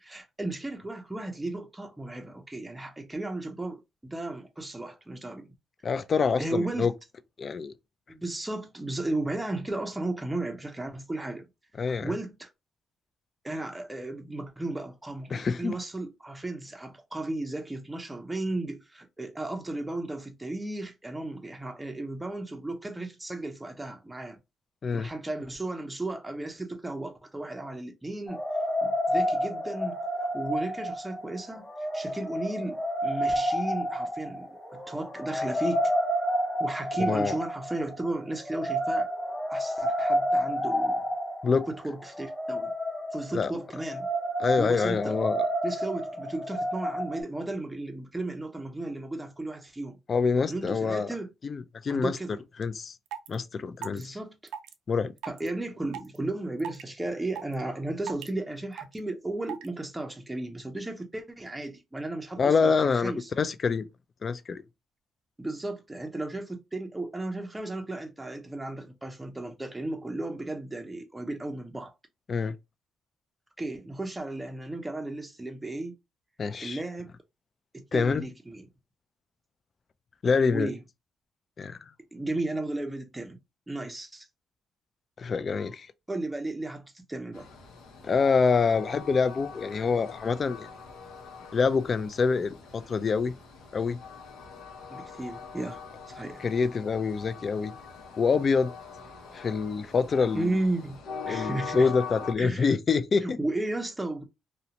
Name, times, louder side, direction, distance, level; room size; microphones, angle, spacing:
voice 1, 0.0-5.5 6.4-6.9 8.1-11.4 12.0-12.5 13.4-24.4 24.9-28.4 28.8-35.9 36.6-39.1 39.5-41.0 41.7-42.7 43.1-44.1 44.6-45.2 45.6-50.0 50.4-51.3 51.9-52.4 53.9-54.3 55.2-63.3 65.4-71.9 73.6-75.9 76.6-77.1 77.7-78.7 80.5-80.8 82.1-83.4 83.7-84.3 86.1-87.5 94.9-96.4 100.3-101.0 101.3-101.9 102.4-102.7 103.2-104.2, right 2 dB, 10° right, 0.5 m, -34 dB
voice 2, 5.8-6.9 7.4-7.7 11.8-12.1 15.3-15.7 24.8-25.1 37.0-37.3 41.4-41.7 43.3-43.5 44.4-45.4 50.1-51.1 51.4-52.2 52.6-52.9 53.3-54.2 54.9-55.1 62.4-63.9 64.2-64.6 72.3-72.5 76.4-76.8 77.9-78.3 80.2-80.7 81.6-81.8 85.2-85.9 88.0-90.7 91.5-93.3 93.7-94.0 96.4-97.7 98.2-98.7 99.3-100.5 101.3-103.4, left 5 dB, 45° left, 0.3 m, -26 dB
sound 1, 28.3-47.2, equal, 15° left, 1.0 m, -30 dB
sound 2, 52.6-52.7 53.1-53.3 53.8-54.0 54.5-54.7 55.2-55.5 55.9-56.2 56.6-56.8 57.4-57.6 58.1-58.3 58.8-59.0 59.5-59.7, right 9 dB, 85° right, 0.4 m, -37 dB
Train, 87.3-102.3, left 5 dB, 80° left, 0.7 m, -42 dB
2.6 x 2.1 x 2.8 m
cardioid pair, 90°, 0 cm